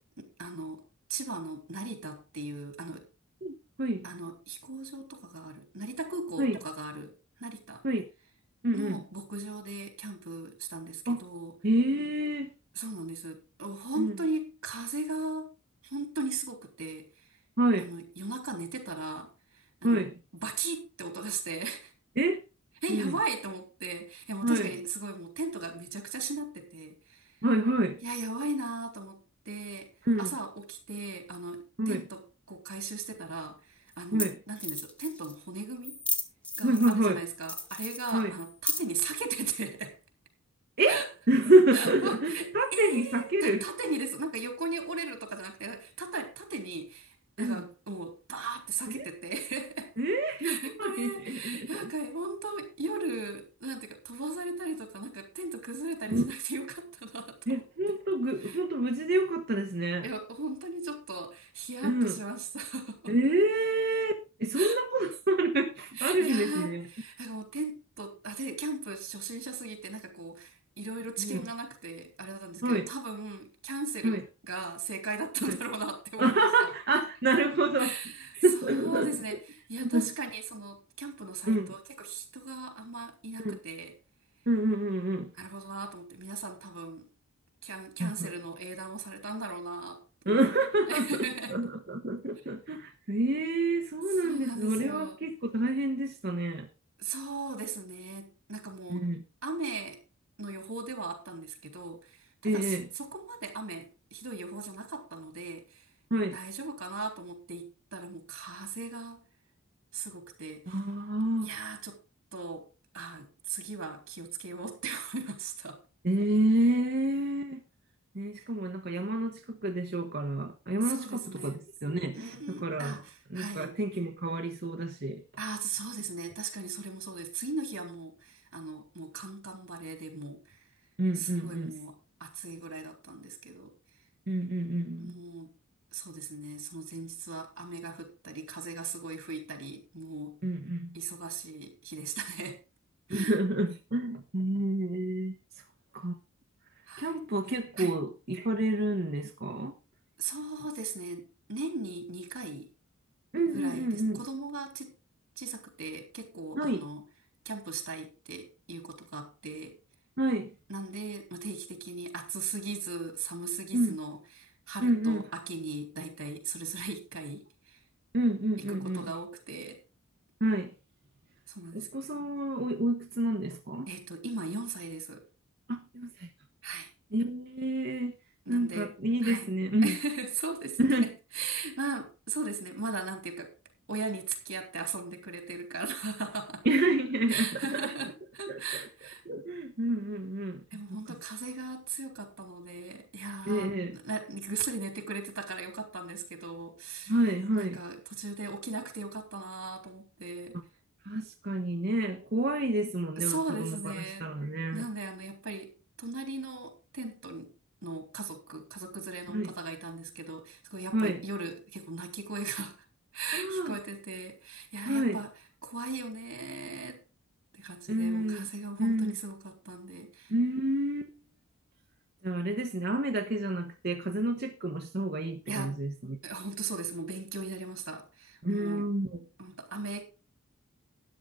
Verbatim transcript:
あの、千葉の成田っていう、あの、はい、あの、飛行場とかがある、成田空港とはい、かがある、成田はい。うんうん。の牧場でキャンプしたんですけあ、ど、ええそうなんです。本当うん。に風が本当にすごくて、はい、あの、夜中寝てたら、あの、はい。バキッって音がして、ええ、やばうん。いと思って、いやもう確かにはい、すごいもうテントがめちゃくちゃしなってて、はい、はい。いや、やばいなと思って、うん。朝起きて、あの、テンはい、トこう回収してたら、あの、はい、なんていうんですか、テントの骨組みはい、があるじゃないはい、ですか。あれが、はい。あの、縦に裂けててえ縦に避けたる。縦にです。なんか横に折れるとかじゃなくて、縦、縦に、なんかうん。もうバーって裂けてえてえで、こはれ、なんかい。本当夜、なんていうか飛ばされたりとか、なんかテント崩れたりしなくてよかったなとえ、思って。ほんとぐ、ほんと無事でよかったですね。いや、本当にちょっとヒヤッとしうん。ました。えええ、そんなことある、あいやー、るんですね。なんかもうテント、あ、で、キャンプ初心者すぎて、なんかこう、いろいろ知見がうん。なくて、あれだったんですけど、はい、多分、キャンセはい、ルが正解だったんはい。だろうなってあは思いました。はあ、なるほど。そうですね。いや、確かにその、キャンプのサイト、うん。結構人があんまいなくうん。て、うんうんうんうん。なるほどなと思って、皆さん多分、キャン、キャンセルの英断をされたんだろうなって。うん。ええ、そうなんです。そうなんでそれはすよ。結構大変でしたね。そうですね。なんかもう、うん。雨の予報ではあったんですけど、ただそ、ええ、そこまで雨、ひどい予報じゃなかったので、はい。大丈夫かなと思って行ったらもう風がすごくて、あいやあ、ー、ちょっと、あー、次は気をつけようって思いました。ええね、しかもなんか山の近くでしょうから、あ、山のそうで近くとかですね。すよね。うん、あ、だから、なんかはい。天気も変わりそうだし。あ、そうですね。確かにそれもそうです。次の日はもう、あの、もうカンカンバレーでもう、うんうんすごいうん。もう暑いぐらいだったんですけど、うんうんうん。もう、そうですね。その前日は雨が降ったり、風がすごい吹いたり、もう、うんうん。忙しい日でしたね。へえ、そっか。キャンプは結はい。構行かれるんですか？そうですね。年ににかいうんうんぐらいです。子うん供がち、小さくて、結構、うん。はい、あの、キャンプしたいっていうことがあって、はい。なんで、まあ、定期的に暑すぎず寒すぎうん、ずの春うんうん。と秋にだいたいそれぞれいっかいうんうん行くことが多くて、うん。はい。そうなんです。お子さんはおい、おいくつなんですか？えっと、今よんさいです。あ、よんさいか。はい。ええ、なんかなんで、いいですね。うはん。い。そうですね。まあ、そうですね。まだなんていうか、親に付き合って遊んでくれてるから。いやいやいや。うんうんうん。でも本当そっかそっか。風が強かったので、いやー、ええ、なぐっすり寝てくれてたからよかったんですけど、はいはい。なんか途中で起きなくてよかったなと思って。あ、確かにね、怖いですもんね、子そうです供からしたらね。なんであの、やっぱり隣のテントの家族、家族連れのはい、方がいたんですけど、すごいやっぱりはい。夜結構泣き声が聞こえてて、いやー、やっはい。ぱ怖いよねーって感うじで、もうん、風が本当にうん、すごかったんで、うん。じゃああれですね、雨だけじゃなくて、風のチェックもした方がいいって感いや、じですね。本当そうです。もう勉強になりました。うもう、ん。本当雨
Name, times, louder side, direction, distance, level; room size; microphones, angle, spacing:
voice 1, 0.2-0.8 1.1-3.1 4.0-7.1 7.4-7.8 8.7-11.6 12.8-15.5 15.8-17.1 17.8-20.0 20.4-21.9 22.8-27.3 28.0-29.9 30.2-36.0 36.6-40.0 40.9-41.1 41.7-49.9 50.4-57.4 58.4-58.6 60.0-63.1 64.6-64.8 66.0-74.2 74.4-76.5 77.8-78.2 78.6-79.4 79.7-83.9 85.4-87.1 87.6-90.4 90.9-91.5 94.2-95.2 97.0-99.1 99.4-100.0 100.4-105.8 106.3-109.2 109.9-110.8 111.4-112.0 112.3-112.7 112.9-115.8 120.9-121.6 122.1-123.7 125.4-130.6 131.2-133.7 135.0-135.6 135.9-140.4 140.9-142.6 143.1-143.4 146.9-147.1 147.8-148.0 150.2-152.7 153.5-155.0 155.4-157.0 157.5-159.8 160.7-167.8 168.7-169.8 171.5-171.9 173.9-175.2 176.6-176.9 178.5-178.9 179.2-179.5 179.8-181.1 181.3-183.5 183.9-186.7 187.3-189.2 190.7-197.1 197.6-200.6 203.2-204.3 204.7-207.5 207.8-212.8 213.1-215.3 215.6-217.0 217.5-220.3 225.5-225.8 226.2-228.9 229.4-230.1, right 4 dB, 85° right, 3.6 m, -37 dB
voice 2, 3.4-4.1 6.4-6.6 7.8-8.1 8.6-9.0 11.1-11.3 11.6-12.5 14.0-14.1 17.6-17.9 19.8-20.1 22.2-22.4 22.9-23.1 24.4-24.7 27.4-28.0 30.1-30.4 31.8-32.0 34.1-34.4 36.6-37.2 38.1-38.3 40.8-41.0 41.3-43.6 47.4-47.6 48.9-49.1 50.0-51.9 56.1-56.2 57.5-60.1 61.8-62.2 63.1-66.8 71.2-71.4 72.6-72.9 74.0-74.2 75.4-75.6 76.2-79.2 79.8-80.1 81.5-81.7 83.4-83.6 84.5-85.3 88.0-88.3 90.3-96.7 98.9-99.2 102.4-102.9 106.1-106.4 110.7-111.5 116.0-117.6 118.1-123.0 123.3-125.2 131.0-131.8 134.3-135.2 140.4-141.0 143.1-145.3 145.9-146.2 147.0-149.8 153.3-154.2 156.5-156.8 160.2-160.5 163.7-164.0 164.8-165.2 168.1-169.1 170.4-170.7 171.7-173.9 175.7-176.3 177.1-178.1 178.5-180.0 180.8-181.1 186.6-187.9 188.5-188.8 189.3-190.6 193.4-194.0 197.1-197.8 201.0-204.8 209.3-209.5 210.9-211.2 213.3-213.8 214.9-215.2 217.9-218.5 218.8-219.2 220.3-221.1 222.2-226.2 228.4-229.2, right 2 dB, 50° right, 1.1 m, -28 dB
sound 1, 33.1-33.2 33.9-34.0 34.2-34.3 34.6-35.3 35.8-37.0 37.4-39.1, left 2 dB, 5° left, 1.2 m, -34 dB
13.0 x 10.5 x 3.7 m
head